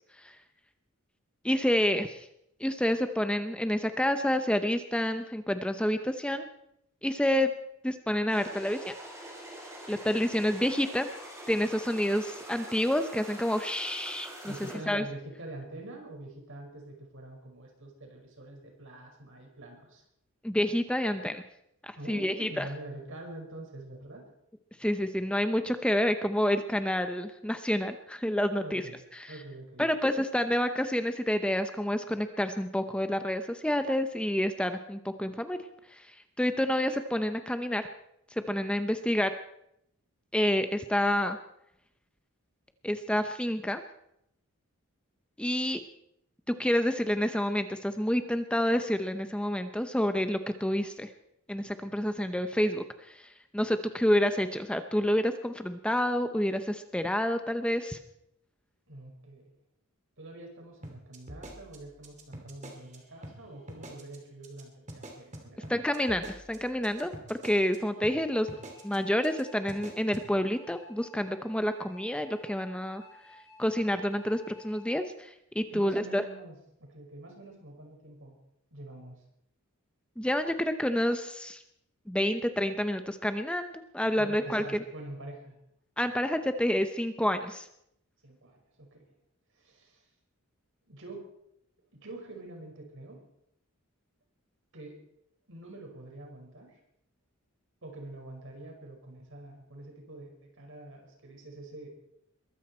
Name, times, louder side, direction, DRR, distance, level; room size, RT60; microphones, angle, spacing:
voice 1, 1.4-2.3 2.6-6.5 7.0-7.5 7.8-8.9 9.9-11.1 11.5-14.5 14.9-15.0 20.4-21.4 21.8-22.7 24.8-28.8 29.2-29.3 29.8-35.6 35.9-36.0 36.4-37.9 38.3-39.4 40.3-41.4 42.8-43.8 45.4-45.8 46.5-51.1 51.5-58.0 65.7-68.5 68.8-73.0 73.6-76.2 80.2-81.6 82.1-84.8 86.0-87.7, equal, 5° left, 8 dB, 0.7 m, -28 dB
sound 1, 8.3-14.7, right 1 dB, 15° right, 5.0 m, -45 dB
voice 2, 14.4-20.0 22.0-24.2 28.6-29.0 29.3-29.9 58.9-59.6 60.2-65.7 75.7-78.4 78.7-79.2 84.2-85.6 88.2-89.1 89.6-90.0 90.9-91.2 91.9-93.2 94.7-95.0 95.5-96.8 97.8-101.9, right 1 dB, 60° right, 2 dB, 5.3 m, -45 dB
sound 2, 60.8-63.0 63.2-63.4 63.7-64.2 64.4-64.6 64.9-67.8 68.0-68.2 68.5-69.0 69.2-69.4 69.7-70.3, right 1 dB, 35° right, 2.8 m, -45 dB
sound 3, 67.8-75.0, left 2 dB, 55° left, 5.2 m, -56 dB
22.0 x 15.0 x 4.4 m, 0.76 s
head